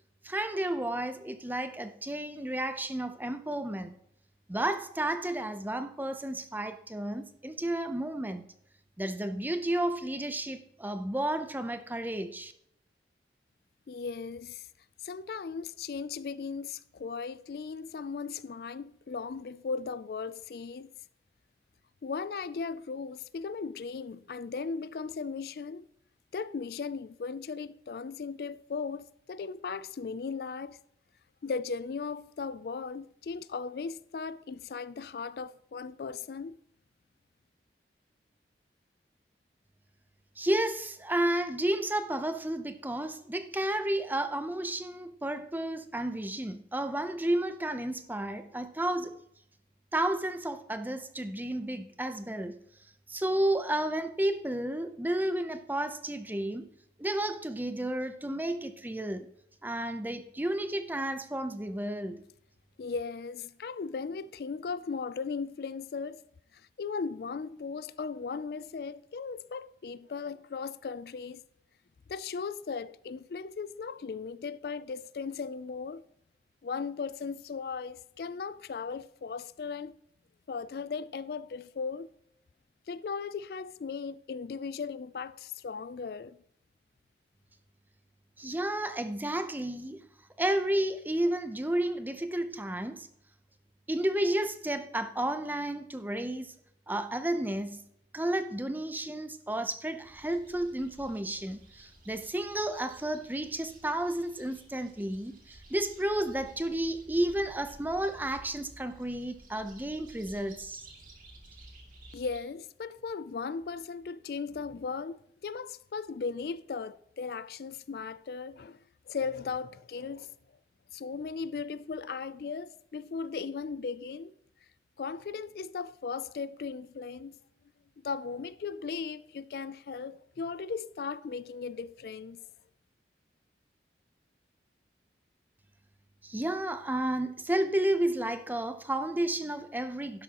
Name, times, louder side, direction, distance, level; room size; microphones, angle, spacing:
voice 1, 0.2-3.9 4.5-8.4 9.0-12.5 40.4-49.2 49.9-52.6 53.1-56.7 57.0-59.3 59.6-62.2 88.4-90.0 90.4-93.1 93.9-96.5 96.9-97.8 98.1-110.9 136.2-140.2, right 1 dB, 10° right, 0.6 m, -32 dB
voice 2, 13.9-14.7 15.0-20.9 22.0-25.9 26.3-30.8 31.4-36.6 62.8-66.2 66.5-71.4 72.1-76.0 76.6-80.0 80.5-82.1 82.9-86.4 112.1-118.8 119.1-120.3 120.9-124.3 125.0-127.4 128.0-132.4, left 5 dB, 60° left, 0.4 m, -37 dB
sound 1, 100.0-112.4, right 1 dB, 50° right, 2.6 m, -54 dB
12.0 x 11.0 x 3.0 m
head